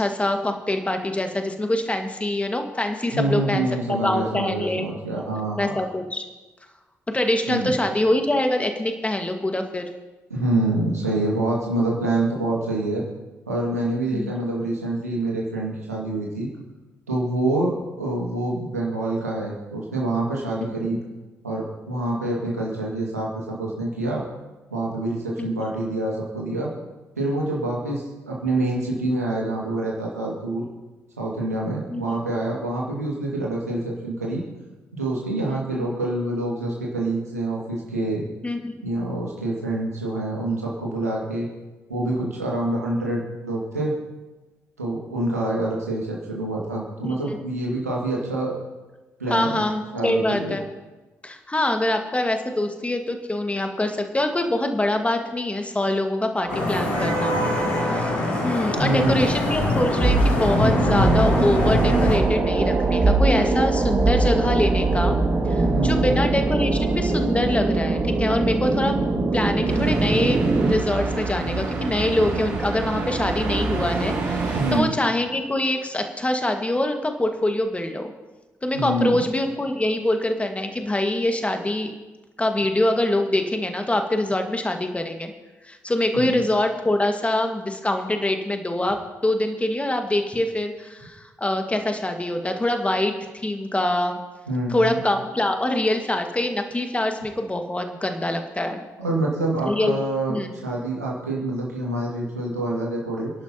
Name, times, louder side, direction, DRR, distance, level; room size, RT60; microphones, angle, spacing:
voice 1, 0.0-4.9 5.6-6.2 7.1-9.9 14.1-14.3 20.6-21.0 25.4-25.5 31.9-32.1 35.5-35.9 38.4-38.7 47.0-47.2 49.3-50.6 51.2-58.1 58.4-65.2 65.5-69.0 69.3-78.1 78.6-81.9 82.4-85.3 85.7-93.2 93.4-94.2 94.7-98.8 99.7-100.0 100.3-100.5, left 1 dB, 15° left, 5 dB, 1.9 m, -24 dB
voice 2, 3.1-5.8 7.5-7.7 10.3-13.0 13.5-16.5 17.1-21.0 21.4-24.2 24.7-26.7 27.2-30.6 31.2-34.4 34.9-38.2 38.8-41.5 41.9-43.9 44.8-48.6 49.2-49.6 49.9-50.6 58.8-59.3 65.7-66.1 74.5-75.0 78.7-79.2 86.1-86.4 94.5-95.0 99.0-103.3, right 2 dB, 85° right, -3 dB, 2.2 m, -26 dB
sound 1, 56.4-70.7, right 3 dB, 35° right, 2.4 m, -23 dB
Vehicle horn car horn honking / Traffic noise roadway noise, 56.5-62.2, left 1 dB, 70° left, 3.7 m, -23 dB
sound 2, 69.6-74.8, right 3 dB, 60° right, 3.2 m, -27 dB
29.0 x 11.5 x 3.0 m, 1.2 s
figure-of-eight pair, 40°, 8 cm